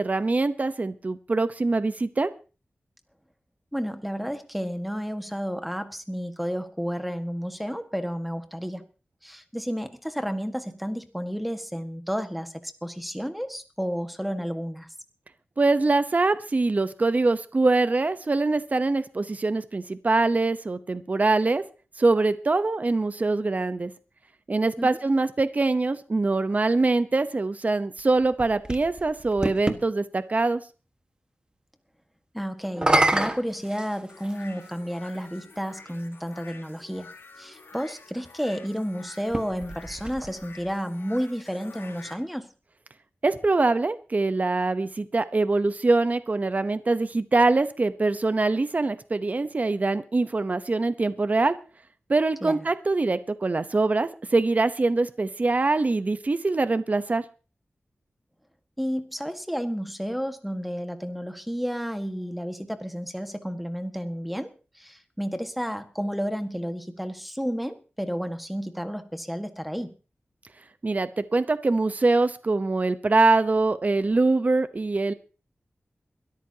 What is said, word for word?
herramientas en tu próxima visita? Bueno, la verdad es que no he usado apps ni códigos Q R en un museo, pero me gustaría. Decime, ¿estas herramientas están disponibles en todas las exposiciones o solo en algunas? Pues las apps y los códigos Q R suelen estar en exposiciones principales o temporales, sobre todo en museos grandes. En Ujú. espacios más pequeños, normalmente se usan solo para piezas o eventos destacados. Ah, ok. Me da curiosidad cómo cambiarán las vistas con tanta tecnología. ¿Vos crees que ir a un museo en persona se sentirá muy diferente en unos años? Es probable que la visita evolucione con herramientas digitales que personalizan la experiencia y dan información en tiempo real, pero el Claro. contacto directo con las obras seguirá siendo especial y difícil de reemplazar. ¿Y sabes si hay museos donde la tecnología y la visita presencial se complementen bien? Me interesa cómo logran que lo digital sume, pero bueno, sin quitar lo especial de estar ahí. Mira, te cuento que museos como el Prado, el Louvre y el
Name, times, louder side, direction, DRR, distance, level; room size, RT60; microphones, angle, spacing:
voice 1, 0.0-2.3 15.6-21.6 22.0-23.9 24.5-30.6 43.2-51.6 52.1-57.2 70.8-75.1, right 3 dB, 40° right, 12 dB, 0.9 m, -23 dB
voice 2, 3.7-8.8 9.2-14.9 24.8-25.0 32.3-37.1 37.4-42.5 52.4-52.6 58.8-64.5 64.7-69.9, equal, ahead, 7 dB, 1.6 m, -31 dB
sound 1, 28.0-29.8 32.6-34.4 35.4-35.5 39.2-40.7, right 1 dB, 20° right, 1.5 m, -27 dB
sound 2, 34.1-42.2, left 4 dB, 85° left, 3.4 m, -48 dB
22.5 x 13.5 x 2.9 m, 0.35 s
wide cardioid pair, 95°, 4 cm